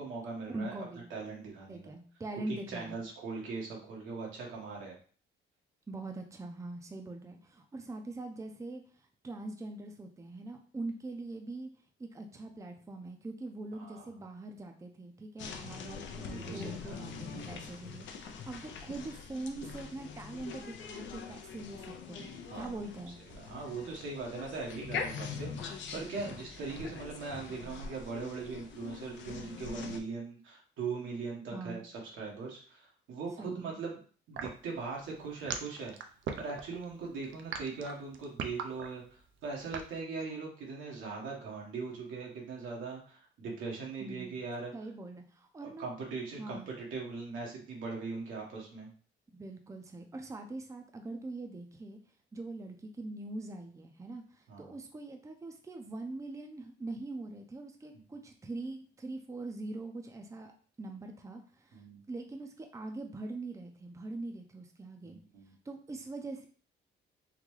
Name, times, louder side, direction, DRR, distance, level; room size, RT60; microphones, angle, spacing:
voice 1, 0.0-0.8 1.1-1.8 2.7-5.0 13.8-14.1 16.3-17.0 22.5-22.7 23.3-34.0 34.3-35.9 36.4-44.7 45.6-48.9 54.5-54.7 61.7-62.0 65.0-65.5, right 4 dB, 85° right, -2 dB, 1.3 m, -40 dB
voice 2, 0.5-1.1 1.7-2.9 5.9-11.7 12.0-23.1 31.5-31.9 33.4-33.8 44.0-44.4 44.7-45.9 46.4-46.7 49.3-52.0 52.3-60.5 60.8-65.2 65.6-66.5, right 2 dB, 15° right, 4 dB, 0.5 m, -43 dB
sound 1, 15.4-30.0, left 6 dB, 70° left, 0.6 m, -43 dB
sound 2, 34.3-39.9, right 6 dB, 70° right, 0.5 m, -39 dB
3.8 x 2.2 x 3.1 m, 0.41 s
cardioid pair, 90°, 20 cm